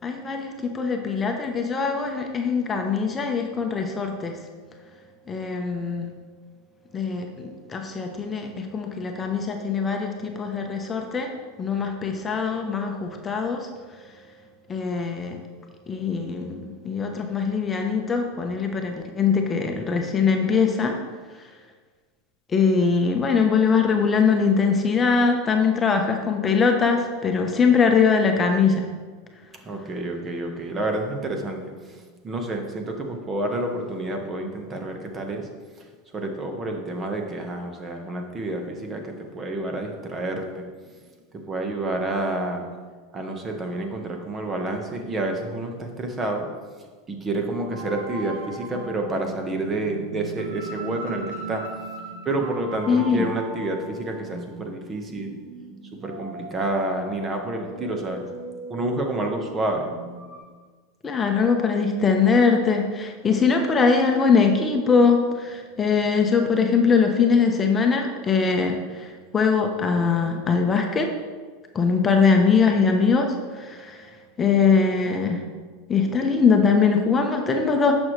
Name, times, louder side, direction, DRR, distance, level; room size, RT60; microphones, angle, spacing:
voice 1, 0.0-6.1 6.9-14.4 14.7-15.5 15.8-21.0 21.3-21.6 22.5-28.9 29.3-29.5 52.9-53.3 61.0-71.1 71.7-75.4 75.9-77.9, left 5 dB, 20° left, 3 dB, 0.9 m, -22 dB
voice 2, 29.6-35.5 35.8-40.9 41.4-42.7 43.1-46.5 46.7-51.7 52.2-55.4 55.9-58.2 58.7-59.9, right 2 dB, 25° right, 3 dB, 1.3 m, -29 dB
sound 1, 47.6-60.4, right 3 dB, 90° right, 2.2 m, -38 dB
10.5 x 6.2 x 3.3 m, 1.4 s
hypercardioid pair, 110°, 0 cm